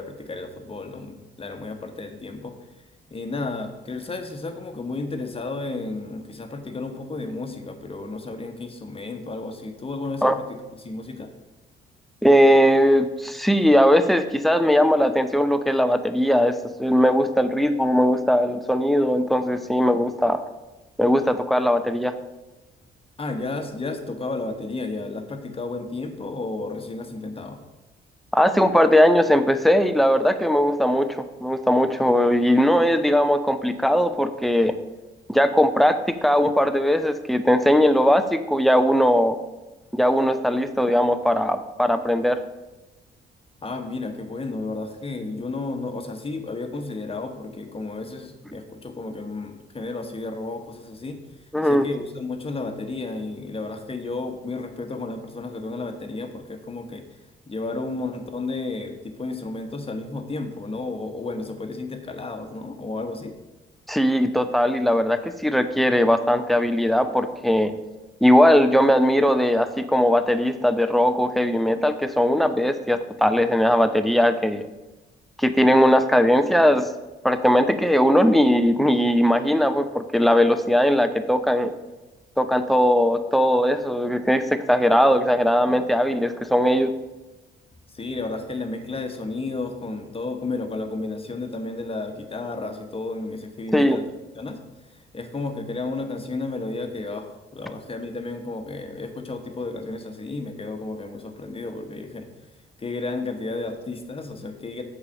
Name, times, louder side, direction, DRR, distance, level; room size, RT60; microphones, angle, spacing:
voice 1, 0.0-2.6 3.1-10.4 10.8-11.3 23.2-27.6 43.6-51.2 51.6-57.0 57.5-63.3 87.9-94.0 94.3-102.3 102.8-104.8, left 3 dB, 30° left, 6 dB, 1.2 m, -32 dB
voice 2, 12.2-20.4 21.0-22.1 28.3-34.7 35.3-39.4 39.9-42.4 51.5-51.8 63.9-67.7 68.2-74.7 75.4-76.9 77.2-81.7 82.4-86.9 93.7-94.0, equal, ahead, 9 dB, 0.6 m, -19 dB
7.2 x 4.9 x 6.4 m, 1.1 s
cardioid pair, 90°, 20 cm